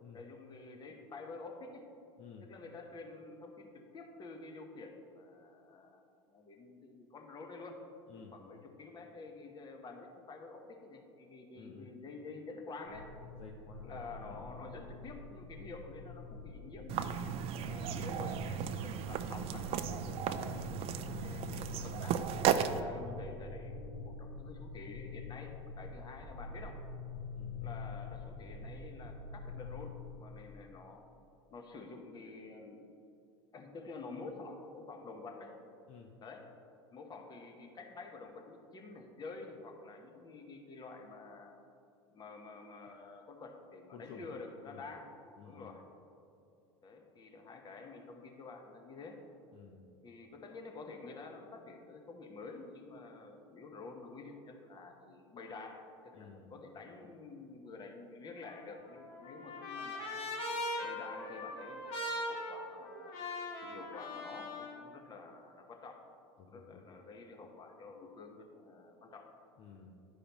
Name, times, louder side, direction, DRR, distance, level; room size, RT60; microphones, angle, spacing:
voice 1, 0.1-1.9 2.4-7.9 8.2-13.2 13.8-17.0 17.6-26.8 27.6-31.0 31.5-32.8 33.5-35.5 36.2-36.5 36.9-41.5 42.1-45.1 45.4-45.9 46.8-49.2 50.0-60.3 60.8-63.1 63.6-66.0 66.5-69.3, left 3 dB, 30° left, 2 dB, 1.1 m, -49 dB
voice 2, 11.5-11.9 13.4-14.4 27.4-27.6 35.9-36.1 43.9-44.2 44.6-44.8 45.4-45.7 49.5-49.8 56.1-56.5 66.4-66.9 69.6-69.9, left 6 dB, 45° left, 0 dB, 0.7 m, -53 dB
sound 1, 12.8-29.9, left 4 dB, 80° left, 1.2 m, -46 dB
sound 2, 16.9-22.8, right 9 dB, 45° right, 0.4 m, -35 dB
Trumpet, 58.5-64.8, left 1 dB, 65° left, 1.6 m, -40 dB
11.0 x 4.9 x 3.0 m, 2.7 s
hypercardioid pair, 85°, 14 cm